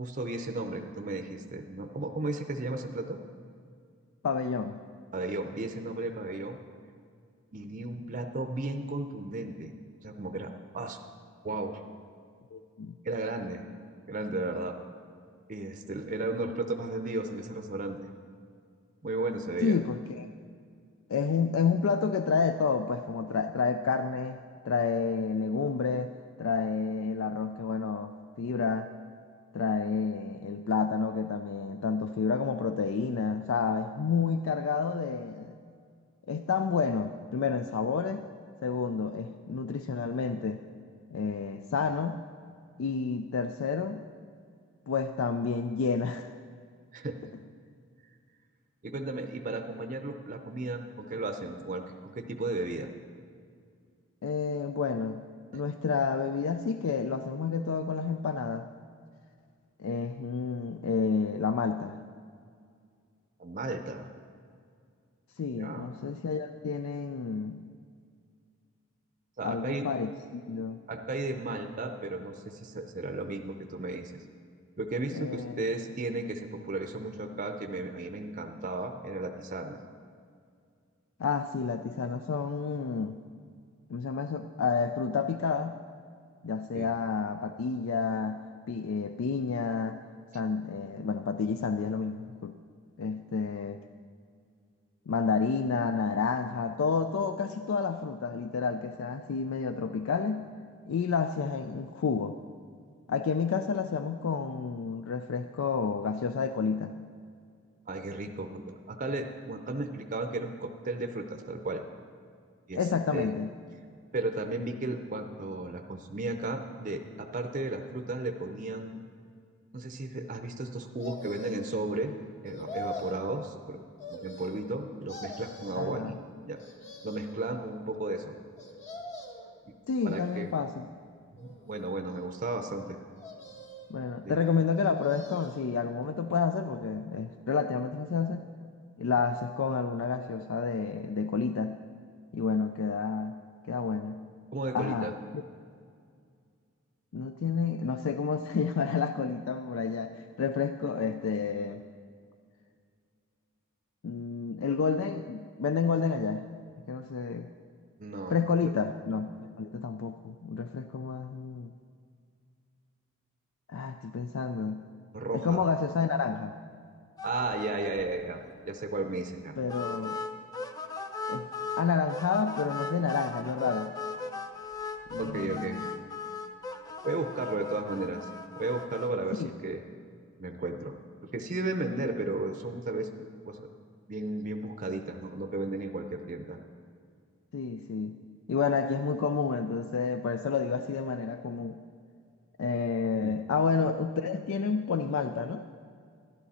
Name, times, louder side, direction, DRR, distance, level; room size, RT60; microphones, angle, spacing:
voice 1, 0.0-3.2 5.1-6.6 7.5-9.7 10.0-11.0 11.4-11.8 13.0-13.7 14.1-14.8 15.5-18.1 19.0-19.8 46.9-47.3 48.8-52.9 55.5-55.6 63.4-64.1 65.6-65.9 69.4-69.9 70.9-74.1 74.8-79.8 86.7-86.9 107.9-111.8 112.7-112.8 113.1-113.3 114.1-118.9 119.7-122.1 122.4-123.8 124.1-126.2 126.5-126.6 127.0-128.3 130.0-130.5 131.4-133.0 134.2-134.4 144.5-145.1 158.0-158.3 158.6-158.7 165.1-165.6 167.2-168.4 168.7-169.5 175.2-175.8 177.0-178.3 178.6-179.8 180.4-181.0 181.2-183.1 183.5-183.7 184.1-186.6 193.2-193.3, right 2 dB, 35° right, 6 dB, 0.6 m, -34 dB
voice 2, 4.2-4.8 12.5-12.9 19.6-20.3 21.1-26.1 26.4-28.9 29.5-35.5 36.3-38.2 38.6-40.6 41.1-42.2 42.8-44.0 44.9-46.3 54.2-55.3 55.5-58.7 59.8-62.0 65.4-67.6 69.4-70.8 75.1-75.7 81.2-83.2 83.9-85.8 86.4-90.0 90.3-92.5 93.0-93.8 95.1-100.5 100.9-102.4 103.1-106.9 112.8-113.5 125.8-126.2 129.9-130.8 133.9-138.4 139.0-141.8 142.3-143.4 143.7-144.2 144.7-145.1 147.1-151.8 154.0-156.5 156.9-157.5 158.3-161.7 163.7-164.8 165.3-166.5 169.6-170.2 171.3-171.5 171.8-173.9 175.1-175.8 179.3-179.5 187.5-188.2 188.5-191.8 192.6-195.6, left 5 dB, 75° left, 9 dB, 0.4 m, -30 dB
sound 1, 121.0-121.8 122.4-123.3 124.0-124.8 125.1-125.9 126.6-127.4 128.6-129.5 130.0-130.7 131.4-132.1 133.2-134.0 134.7-135.6 136.0-136.1, left 1 dB, 35° left, 1.1 m, -43 dB
sound 2, 167.2-167.7 168.0-168.1 168.4-168.5 169.7-171.8 172.1-179.1, left 4 dB, 15° left, 0.5 m, -38 dB
11.5 x 11.5 x 4.2 m, 2.2 s
head